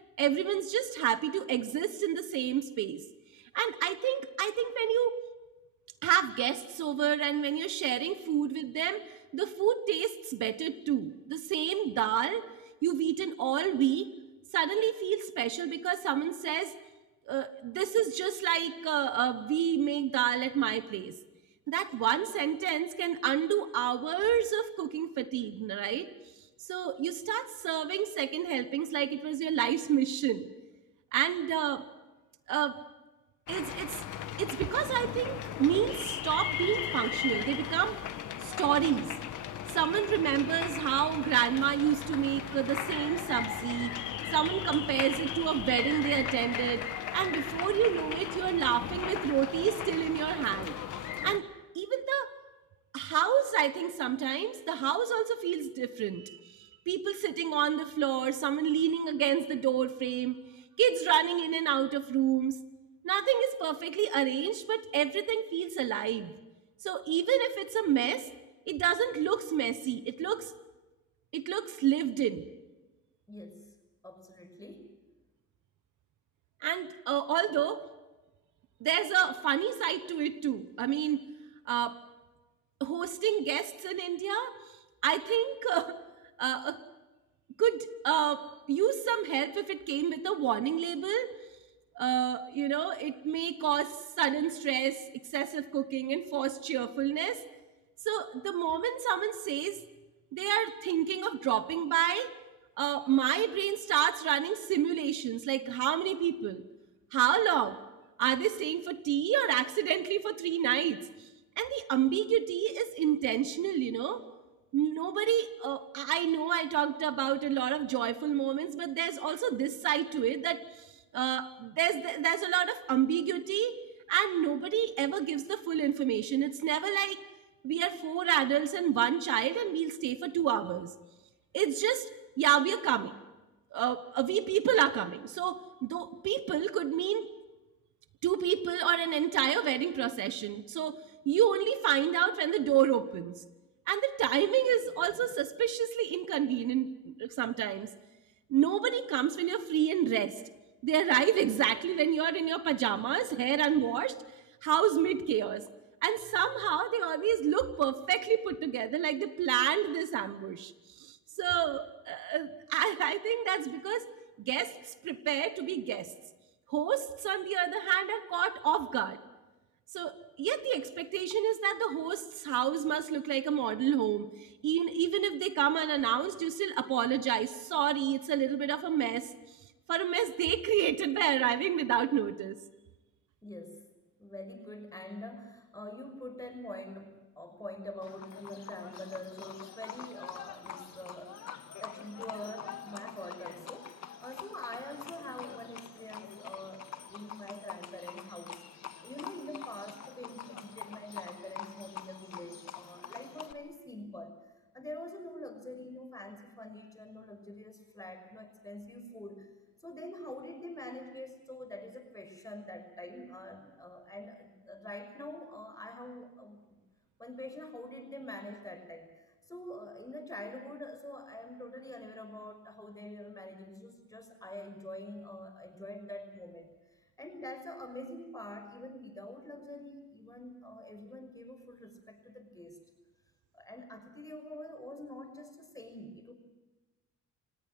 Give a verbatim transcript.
everyone's just happy to exist in the same space. And I think I think when you have guests over and when you're sharing food with them, the food tastes better too. The same dal you've eaten all week suddenly feels special because someone says, uh, this is just like uh, uh, we make dal at my place. That one sentence can undo hours of cooking fatigue, right? So you start serving second helpings like it was your life's mission. And uh, uh, it's, it's, it's because I think meals stop being functional. They become stories. Someone remembers how grandma used to make uh, the same sabzi. Someone compares it to a wedding they attended. And before you know it, you're laughing with roti still in your hand. And even the house, I think sometimes, the house also feels different. People sitting on the floor, someone leaning against the door frame, kids running in and out of rooms. Nothing is perfectly arranged, but everything feels alive. So even if it's a mess, it doesn't look messy. It looks, it looks lived in. Yes, absolutely. And uh, although there's a funny side to it too. I mean, uh, hosting guests in India, I think uh, uh, could uh, use some help if it came with a warning label. Uh, you know, it may cause sudden stress, excessive cooking, and forced cheerfulness. So the moment someone says they are thinking of dropping by, uh, my brain starts running simulations like how many people, how long, are they staying for tea or accidentally for three nights? And the ambiguity is intentional, you know. Nobody, uh, I know I talked about a lot of joyful moments, but there's also this side to it that uh, there's, there's a lot of ambiguity and nobody ever gives the full information. It's never like we are four adults and one child and we'll stay for two hours. It's just, yeah, we are coming. Uh, we people are coming. So though people could mean two people or an entire wedding procession. So you only find out when the door opens. And the timing is also suspiciously inconvenient sometimes. Nobody comes when you're free and rest. They arrive exactly when you're in your pajamas, hair unwashed, house mid-chaos. And somehow they always look perfectly put together, like they planned this ambush. So uh, I, I think that's because guests prepare to be guests. Hosts, on the other hand, are caught off guard. So yet the expectation is that the host's house must look like a model home. Even, even if they come unannounced, you still apologize. Sorry, it's a little bit of a mess. For a mess they created by arriving without notice. Yes, very good. And uh, you put a point, a point about your grandmother, so it's very uh, is, uh, touching to our, my heart also. Uh, so I also have one experience uh, in my grandparents' house. You know, in the past, when we visited my grandparents' home in the village, uh, life was very simple. Uh, there was no luxury, no fancy furniture, no luxurious flat, no expensive food. So then, how did they manage this? So that is a question that time. Uh, uh, and uh, right now, uh, I have um, one question: how did they manage that time? So uh, in the childhood, so I am totally unaware about how they were managing. So just I enjoying uh, enjoyed that moment. And that's the amazing part. Even without luxury, even uh, everyone gave a full respect to the guest. And Atiti Devo Bhava was not just a saying; it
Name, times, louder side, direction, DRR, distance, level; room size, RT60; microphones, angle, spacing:
voice 1, 0.2-3.0 3.5-5.2 6.0-9.0 9.3-12.5 12.8-14.1 14.5-16.7 17.3-21.1 21.7-26.1 26.7-30.5 31.1-31.8 32.5-32.8 33.5-34.0 34.4-38.0 38.4-39.1 39.7-43.9 44.3-46.8 47.1-50.7 51.2-51.5 51.7-52.3 52.9-60.4 60.8-62.6 63.0-66.3 66.8-68.3 68.7-70.5 71.3-72.4 76.6-77.8 78.8-81.2 81.7-82.0 82.8-84.5 85.0-86.0 86.4-86.8 87.6-88.4 88.7-91.3 91.9-95.0 95.3-97.4 98.0-99.8 100.3-102.3 102.8-106.6 107.1-107.8 108.2-111.0 111.6-114.3 114.7-120.6 121.1-123.8 124.1-127.2 127.6-130.9 131.5-132.1 132.4-133.1 133.7-137.3 138.2-143.3 143.9-147.9 148.5-150.3 150.8-154.2 154.6-155.6 156.0-160.7 161.0-164.1 164.5-164.7 165.0-166.1 166.7-169.2 169.9-174.3 174.6-179.3 179.9-182.5, right 11 dB, 80° right, 14 dB, 1.2 m, -29 dB
sound 1, 33.5-51.4, left 11 dB, 80° left, 1.8 m, -37 dB
voice 2, 73.3-73.8 74.0-74.9 183.4-183.9 184.2-198.6 199.0-204.3 204.7-209.5 209.8-216.8 217.2-232.8 233.5-236.3, left 1 dB, 10° left, 6 dB, 6.0 m, -45 dB
Livestock farm animals working animals, 188.0-203.5, left 9 dB, 60° left, 1.7 m, -46 dB
28.5 x 17.5 x 7.7 m, 1.1 s
cardioid pair, 90°, 30 cm